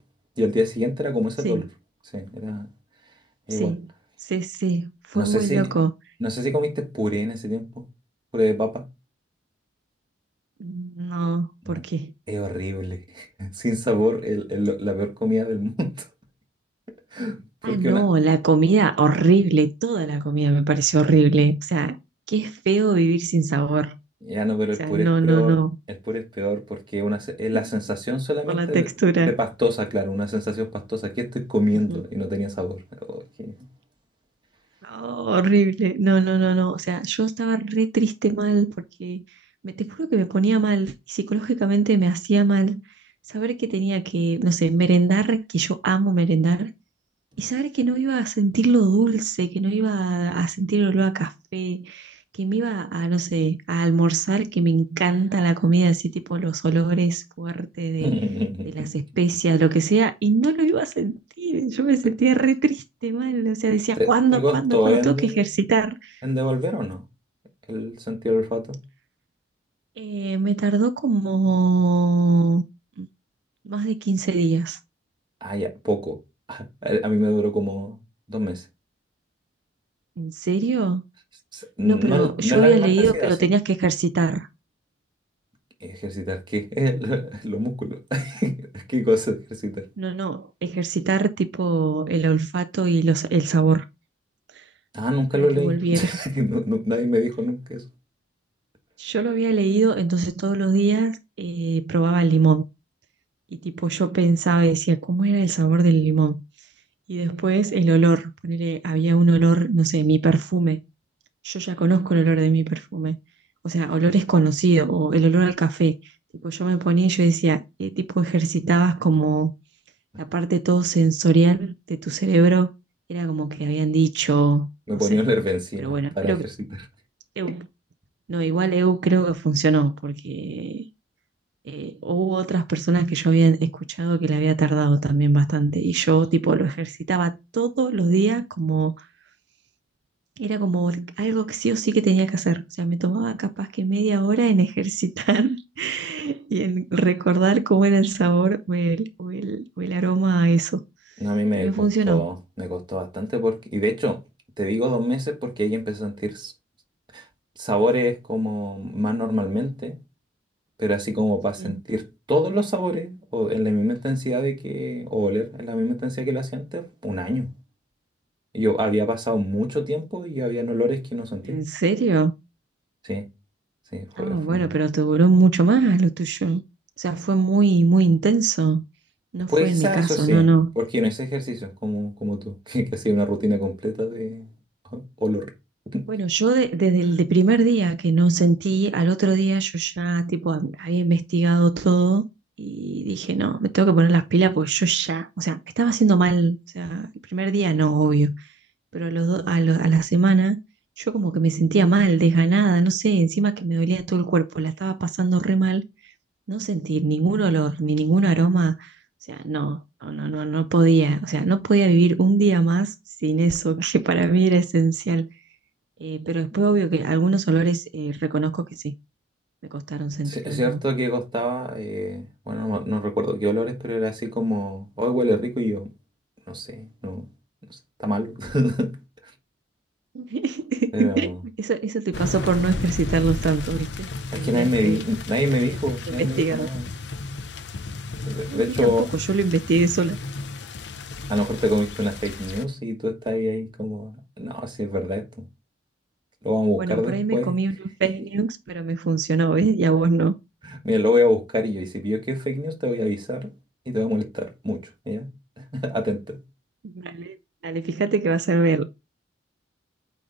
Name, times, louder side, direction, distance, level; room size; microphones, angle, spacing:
voice 1, 0.4-1.6 2.1-2.7 3.5-3.7 5.1-5.7 6.2-7.8 8.3-8.8 11.7-11.8 12.3-15.9 17.1-17.4 17.6-18.0 24.2-25.5 26.1-28.9 29.3-32.8 33.1-33.5 58.0-58.9 64.0-65.6 66.2-67.0 67.7-68.8 75.4-76.2 76.5-78.0 78.3-78.6 81.5-83.3 85.8-89.8 94.9-97.8 124.9-126.5 151.2-154.2 154.6-156.5 157.1-157.2 157.6-160.0 160.8-167.5 168.5-171.6 173.0-173.2 173.9-174.7 179.5-180.5 180.8-184.5 184.9-185.5 185.9-186.1 220.2-225.9 226.5-227.3 227.7-228.9 230.9-231.4 234.3-236.9 238.3-239.0 241.3-245.2 246.4-247.6 250.6-253.5 253.9-254.8 255.1-255.3 255.6-256.4, equal, 25° right, 1.3 m, -25 dB
voice 2, 3.5-3.9 4.2-5.9 10.6-12.1 17.6-22.0 22.3-24.0 24.8-25.7 27.5-27.7 28.5-29.3 31.9-32.0 34.8-38.7 39.0-39.2 39.6-42.8 43.3-46.7 47.4-58.1 58.7-66.2 70.0-72.6 73.0-73.1 73.7-74.8 80.2-81.0 81.8-84.5 90.0-93.8 95.3-96.2 99.0-102.6 103.6-106.4 107.1-110.8 111.4-113.2 113.6-115.9 116.4-119.5 120.2-122.7 123.1-124.7 125.1-125.2 125.8-126.4 127.4-127.7 128.3-130.9 131.7-139.0 140.4-150.8 151.5-152.3 161.6-161.8 171.4-172.3 174.2-176.6 177.0-178.8 179.3-180.7 186.1-192.2 192.6-198.3 198.9-200.6 201.0-205.8 206.5-208.9 209.3-212.9 213.2-215.3 216.0-218.9 219.7-220.8 230.1-231.3 231.6-234.1 234.3-235.0 236.2-236.7 238.5-240.2 246.8-247.8 248.0-250.3 256.9-257.4 257.6-258.9, right 4 dB, 65° right, 0.4 m, -21 dB
sound 1, 232.1-242.6, left 3 dB, 70° left, 0.7 m, -33 dB
8.6 x 3.3 x 3.9 m
head